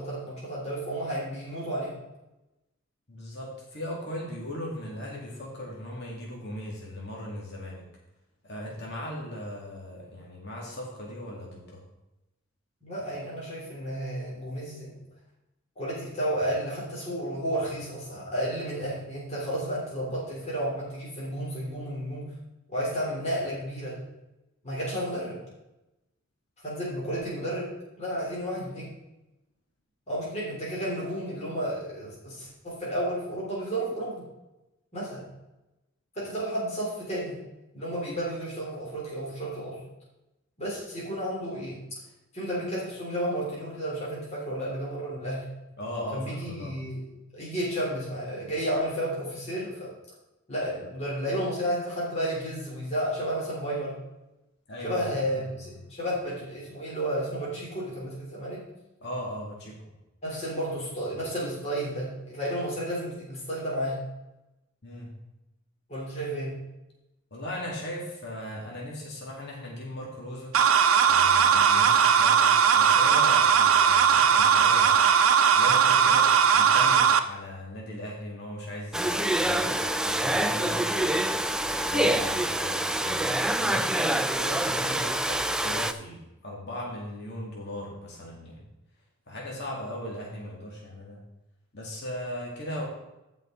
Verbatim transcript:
ماتشات على الدوري فهم هي- بيموتوا عليه. بالظبط. في اقوال بيقولوا ان الاهلي بيفكر ان هم يجيبوا جوميز اللي مرن الزمالك. آه انت مع ال آه، يعني مع الصفقه دي ولا ضدها؟ لا يعني انا شايف ان جوميز الكواليتي بتاعه اقل، حتى سوق هو رخيص اصلا اقل من الاهلي. انت خلاص بقى انت ظبطت الفرقه وعمال تجيب في نجوم في نجوم في نجوم وعايز تعمل نقله كبيره، ما جاتش على المدرب. هنزل بكواليتي المدرب؟ لا عايزين واحد نجم. هو مش نجم، انت كده النجوم اللي هم الصف الاول في اوروبا بيفضلوا في اوروبا مثلا، فانت تاخد حد صف تاني اللي هم بيقبلوا يشتغلوا في افريقيا او في الشرق الاوسط، بس يكون عنده ايه. في مدربين كده تحسهم شبه مارتينو كده، مش عارف انت فاكره ولا لا، اللي جه مره الاهلي اه اه كان بيجي فاكره طبعا. يجي يتشامبس مع- جاي يعمل فيها بروفيسير ف... لا المدرب اللعيبه المصريه عايزه حد بقى يجز ويزعق، شبه مثلا فايلر، شبه ايوه ايوه. شبه باتش... اسمه ايه اللي هو اسمه باتشيكو اللي كان ماسك الزمالك. اه اه باتشيكو. نفس برضه ستايل، نفس الستايل ده، اللعيبه المصريه لازم الستايل ده معاه. مم. ولا انت شايف ايه؟ والله انا شايف، آه، انا نفسي الصراحه ان احنا نجيب ماركو روزا. آه، من الناحيه التانيه بس هو يعني هو هو كده كده مكمل على النادي الاهلي ان هو مش عايز يسيب النادي الاهلي. خلافي أربعة مليون دولار مثلا يعني، فحاجه صعبه قوي الاهلي ما يقدرش يعملها. بس آه، كده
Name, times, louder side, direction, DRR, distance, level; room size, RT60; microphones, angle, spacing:
voice 1, 0.0-2.0 12.8-14.9 15.7-22.3 22.7-24.0 24.6-25.4 26.6-27.7 28.0-29.0 30.1-34.2 34.9-35.3 36.1-37.4 37.7-39.8 40.6-41.8 42.3-45.5 46.1-47.0 47.3-49.9 50.5-54.0 54.8-58.6 60.2-64.0 65.9-66.6, right 1 dB, 30° left, -7 dB, 3.4 m, -32 dB
voice 2, 3.1-7.8 8.4-11.8 45.8-46.8 54.7-55.7 59.0-59.8 64.8-65.1 67.3-70.6 71.0-75.1 75.5-83.3 83.6-88.6 89.3-91.2 91.7-92.8, left 1 dB, 55° left, -3 dB, 2.2 m, -38 dB
sound 1, 70.5-77.2, right 7 dB, 90° right, 0.6 m, -19 dB
Domestic sounds home sounds, 78.9-85.9, right 1 dB, 5° right, 0.3 m, -26 dB
14.5 x 5.4 x 3.8 m, 0.95 s
head